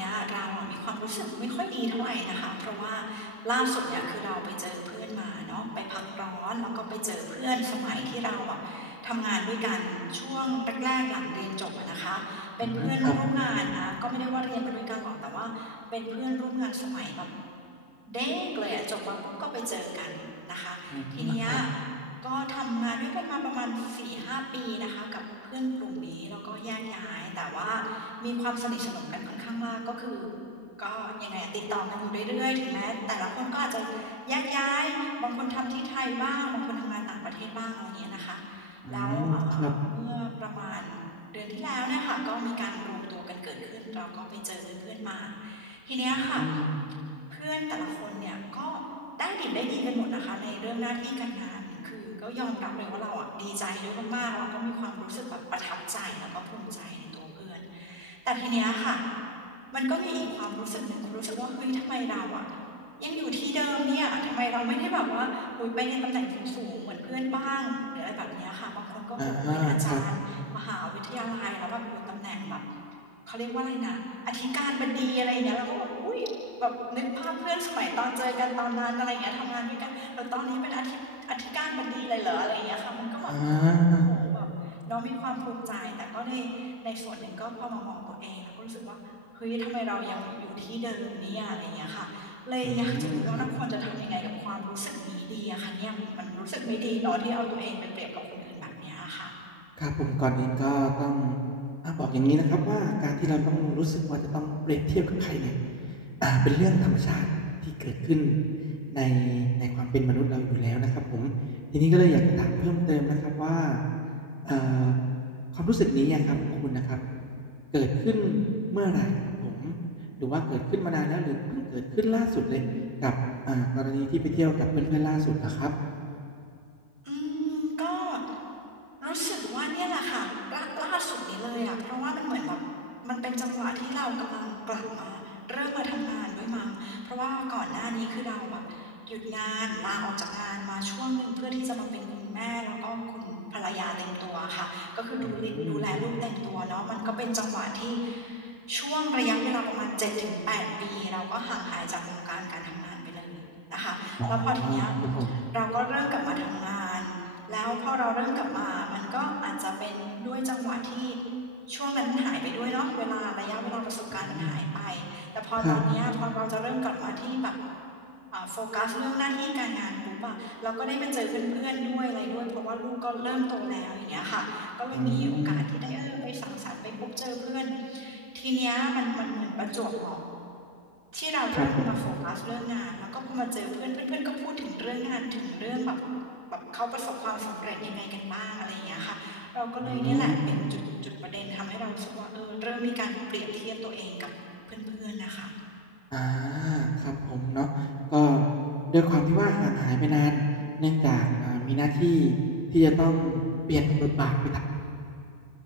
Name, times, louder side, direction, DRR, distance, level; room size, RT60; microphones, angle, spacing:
voice 1, 0.0-17.3 18.1-21.8 22.2-30.4 30.8-41.0 41.3-46.5 47.3-48.8 49.2-55.2 55.5-59.1 59.7-62.6 63.0-72.6 73.3-76.3 76.6-81.0 81.3-83.4 84.1-89.0 89.3-99.3 127.0-128.4 129.0-132.6 133.0-153.4 153.7-154.9 155.2-161.2 161.7-167.5 168.3-180.2 181.1-185.9 186.5-194.3 194.7-195.5, equal, 80° right, -2 dB, 6.0 m, -32 dB
voice 2, 12.6-13.1 20.9-21.6 38.8-39.7 46.1-46.7 69.2-70.0 83.2-84.2 92.6-93.5 99.8-101.4 101.8-105.5 106.2-107.3 107.6-108.3 108.9-111.3 111.7-113.8 114.4-114.9 115.5-117.0 117.7-119.7 120.2-122.6 123.0-123.1 123.5-125.7 145.2-146.1 154.2-155.5 164.1-164.6 165.6-165.8 174.9-175.7 181.5-182.0 189.8-190.7 196.1-198.5 198.9-200.4 200.8-202.3 202.7-204.6, equal, 5° left, -1 dB, 2.6 m, -26 dB
27.5 x 24.5 x 8.1 m, 2.4 s
omnidirectional pair, 1.5 m